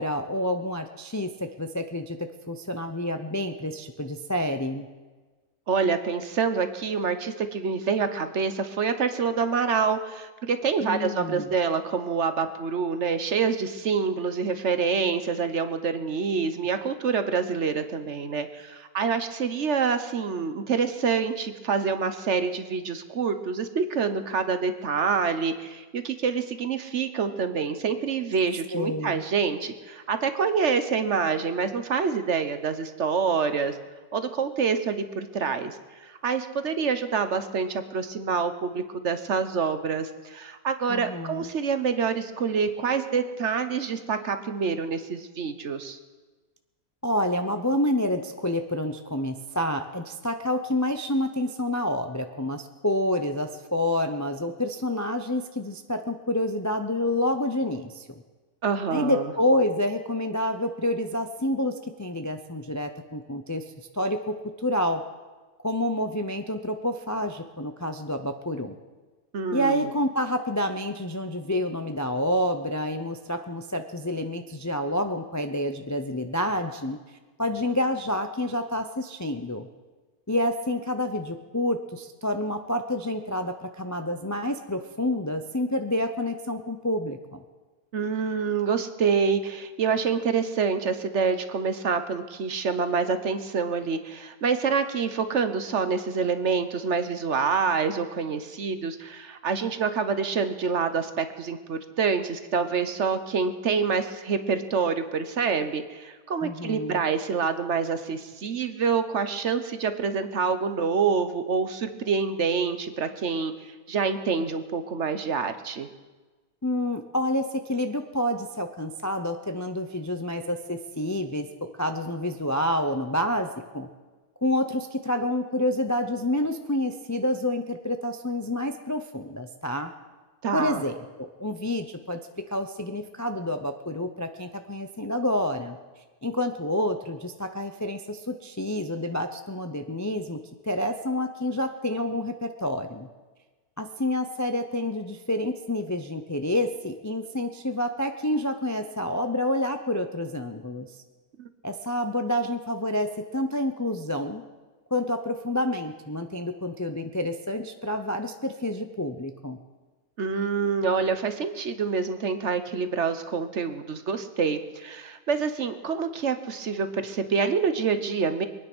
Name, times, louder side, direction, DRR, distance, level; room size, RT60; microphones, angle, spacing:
voice 1, 0.0-4.9 10.8-11.5 28.7-29.2 40.9-41.5 47.0-58.1 58.9-63.6 63.9-65.0 65.6-68.8 69.5-77.0 77.4-79.7 80.3-87.4 106.4-107.0 116.6-121.5 121.8-123.9 124.4-129.9 130.5-132.2 132.5-135.8 136.2-143.1 143.8-150.9 151.6-154.4 154.9-159.6, left 1 dB, 25° left, 6 dB, 0.4 m, -28 dB
voice 2, 5.7-33.8 34.1-46.0 58.6-59.3 69.3-69.9 87.9-115.9 130.4-130.8 151.4-151.5 160.2-168.5, right 5 dB, 55° right, 10 dB, 1.1 m, -27 dB
23.5 x 9.7 x 6.1 m, 1.3 s
omnidirectional pair, 1.6 m